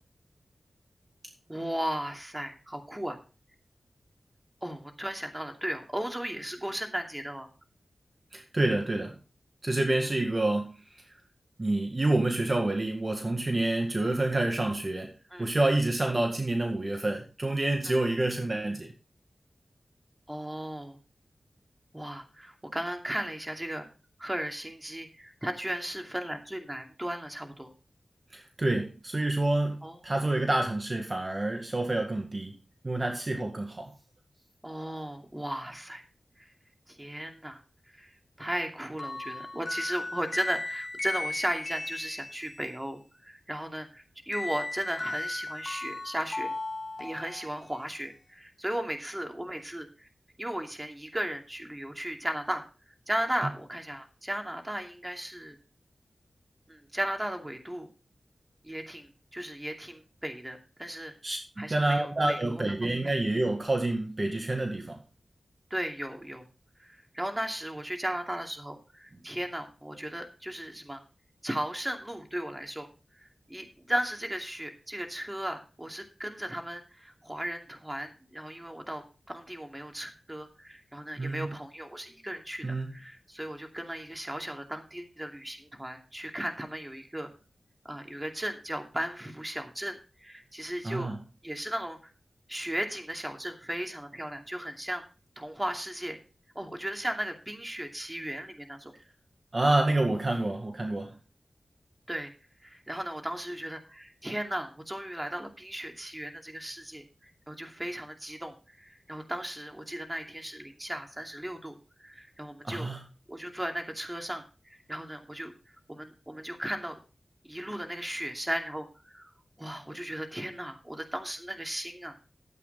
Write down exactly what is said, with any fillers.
哇塞，好酷啊！哦，我突然想到了，对哦，欧洲也是过圣诞节的哦。对的对的，在这边是一个你以我们学校为例，我从去年九月份开始上学，我嗯需要一直上到今年的五月份，中间只有一嗯，个圣诞节。哦，哇，我刚刚看了一下这个赫尔辛基，它居然是芬兰最南端了，差不多。对，所以说它作为一个哦大城市，反而消费要更低，因为它气候更好。哦，哇塞，天呐！太酷了，我觉得。我其实我真的真的我下一站就是想去北欧，然后呢，因为我真的很喜欢雪，下雪，也很喜欢滑雪，所以我每次我每次，因为我以前一个人去旅游去加拿大，加拿大我看一下啊，加拿大应该是，嗯，加拿大的纬度也挺就是也挺北的，但是是还是没加拿有北大的北欧那么北。边应该也有靠近北极圈的地方。对，有有。然后那时我去加拿大的时候，天呐，我觉得就是什么朝圣路对我来说，一当时这个雪这个车啊，我是跟着他们华人团，然后因为我到当地我没有车，然后呢也没有嗯朋友，我是一个人去的，嗯所以我就跟了一个小小的当地的旅行团去看他们有一个啊、有一个镇叫班夫小镇，其实就啊，也是那种雪景的小镇，非常的漂亮，就很像童话世界。哦，我觉得像那个《冰雪奇缘》里面那种。啊，那个我看过，我看过。对，然后呢，我当时就觉得，天呐，我终于来到了《冰雪奇缘》的这个世界，然后就非常的激动。然后当时我记得那一天是零下三十六度，然后我们就啊，我就坐在那个车上，然后呢，我就我们我们就看到一路的那个雪山，然后哇，我就觉得天呐，我的当时那个心啊，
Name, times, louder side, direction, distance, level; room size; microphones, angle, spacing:
voice 1, 1.5-3.2 4.6-7.5 15.3-15.5 17.8-18.0 20.3-21.0 21.9-23.9 24.2-27.7 29.8-30.3 34.6-36.0 36.4-36.5 36.9-37.6 37.9-38.1 38.4-46.5 47.0-50.1 50.4-52.6 53.1-55.6 56.7-57.9 58.6-61.1 61.6-62.6 63.0-63.1 65.7-66.4 66.8-71.0 71.4-72.9 73.2-87.3 87.8-91.1 91.4-92.1 92.5-95.0 95.4-96.2 96.5-98.9 102.1-102.3 102.6-112.9 113.3-115.5 115.9-117.0 117.4-119.3 119.6-122.1, right 1 dB, 15° right, 2.6 m, -36 dB
voice 2, 8.3-9.2 9.6-11.0 11.6-15.1 15.4-18.9 28.3-32.6 32.8-33.9 61.2-65.0 81.2-81.5 82.6-83.0 90.8-91.2 99.5-101.1 112.6-113.1, right 2 dB, 40° right, 1.9 m, -28 dB
sound 1, 39.0-42.7 44.3-48.1, left 2 dB, 40° left, 5.3 m, -36 dB
13.0 x 8.5 x 4.2 m
wide cardioid pair, 55°, 0 cm